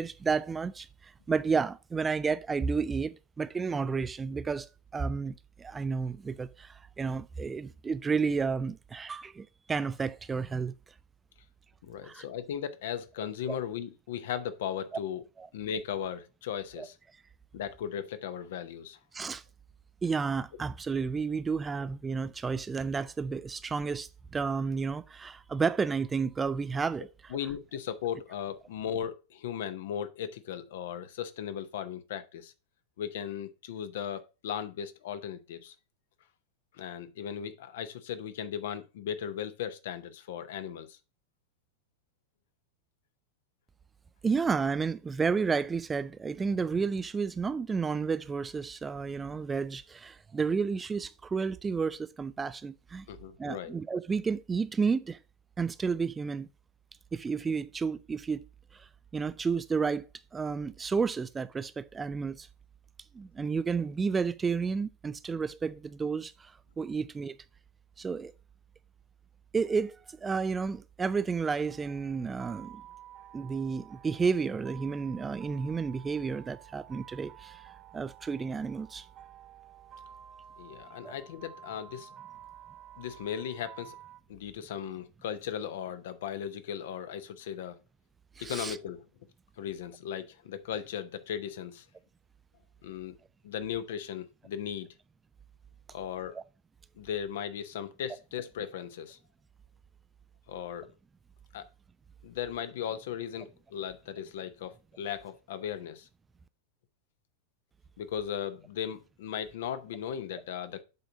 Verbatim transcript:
that much. But yeah, when I get, I do eat, but in moderation, because um I know, because you know it, it really um can affect your health. Right. So I think that as consumer, we we have the power to make our choices that could reflect our values. Yeah, absolutely. We we do have, you know choices, and that's the big, strongest, um you know weapon. I think uh, we have it. We need to support a more human, more ethical or sustainable farming practice. We can choose the plant-based alternatives, and even we, I should say, we can demand better welfare standards for animals. Yeah, I mean, very rightly said. I think the real issue is not the non-veg versus, uh, you know veg. The real issue is cruelty versus compassion. Mhm. Uh, Right. because we can eat meat and still be human, if if you choose if you you know choose the right um, sources that respect animals, and you can be vegetarian and still respect the, those who eat meat. So it, it uh, you know everything lies in uh, the behavior, the human uh, in human behavior that's happening today, of treating animals. Yeah, and I think that uh, this this mainly happens due to some cultural or the biological, or I should say the economical reasons, like the culture, the traditions, mm, the nutrition, the need, or there might be some test test preferences, or uh, there might be also a reason like, that is like of lack of awareness, because uh, they m- might not be knowing that uh, the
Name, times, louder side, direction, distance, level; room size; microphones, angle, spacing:
voice 1, 0.0-10.7 12.0-12.2 15.4-15.5 16.8-16.9 19.1-19.4 20.0-27.4 44.2-53.1 53.4-55.2 55.6-56.5 57.1-58.4 58.7-58.9 59.1-60.0 60.3-62.5 63.1-67.3 68.0-68.3 69.5-72.8 73.3-77.6 77.9-79.1 81.0-81.1 88.4-88.8 96.3-96.4, right 5 dB, 15° right, 0.3 m, -31 dB
voice 2, 11.8-15.2 15.5-17.0 17.5-19.0 27.3-32.5 33.0-35.7 36.7-41.0 53.1-53.7 80.6-82.1 83.0-84.0 84.3-87.8 88.4-89.0 89.6-91.9 92.8-93.2 93.4-94.9 95.9-96.3 97.0-99.2 100.5-100.9 101.5-101.7 102.2-106.1 108.0-110.8, left 9 dB, 55° left, 0.8 m, -37 dB
sound 1, 71.7-84.2, right 10 dB, 30° right, 1.1 m, -51 dB
7.9 x 3.8 x 5.2 m
figure-of-eight pair, 90°, 0 cm